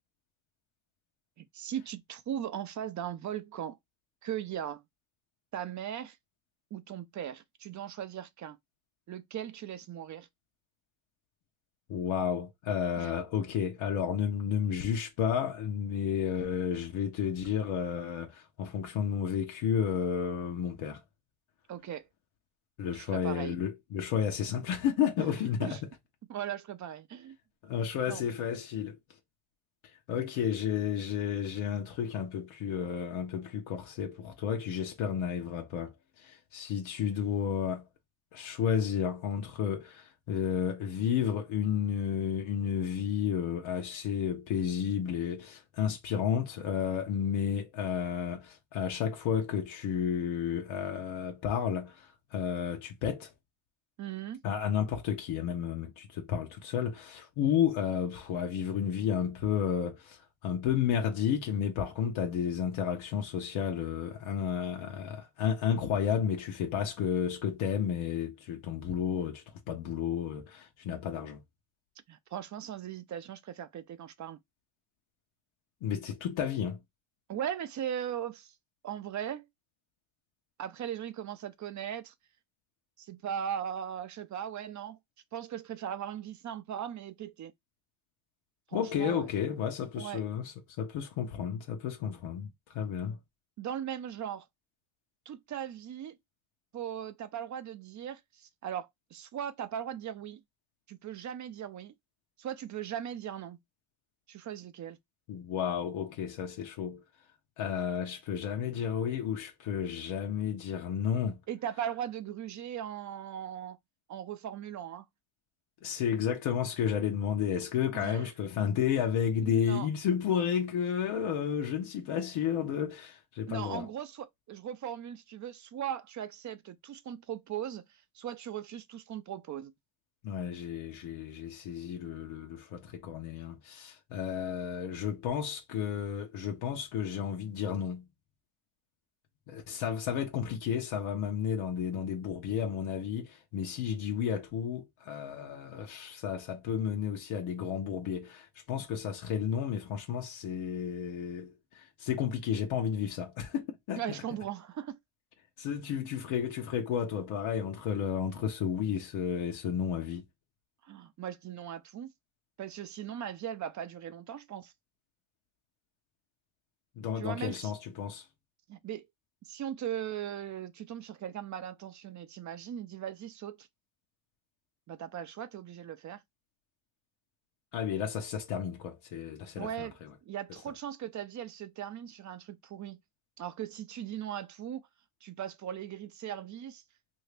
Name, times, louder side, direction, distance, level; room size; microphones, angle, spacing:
voice 1, 1.4-3.8 4.2-4.8 5.5-6.2 6.7-8.6 9.1-10.3 13.0-13.1 21.7-22.1 22.9-23.5 25.6-25.8 26.3-27.4 28.1-28.3 54.0-54.4 72.1-74.4 77.3-78.5 78.8-79.5 80.6-82.1 83.0-85.0 85.3-87.5 88.7-89.3 90.0-90.2 93.6-94.5 95.3-96.2 96.7-100.4 100.9-101.9 102.4-103.6 104.3-105.0 111.5-113.8 114.1-115.1 117.9-118.3 119.4-119.9 123.5-129.7 154.0-155.0 160.8-162.1 162.6-164.7 167.2-167.7 168.7-169.1 169.5-173.7 174.9-176.2 179.6-180.0 180.3-183.0 183.4-184.8 185.2-186.8, right 10 dB, 40° right, 0.4 m, -38 dB
voice 2, 11.9-21.0 22.8-25.8 27.6-29.0 30.1-37.9 38.3-53.3 54.4-71.4 75.8-76.8 88.7-93.2 105.3-107.0 107.6-111.4 115.8-123.9 130.2-138.1 139.5-154.2 155.6-160.2 167.0-168.3 177.7-180.1, left 8 dB, 80° left, 0.8 m, -32 dB
2.8 x 2.7 x 3.3 m
cardioid pair, 110°, 47 cm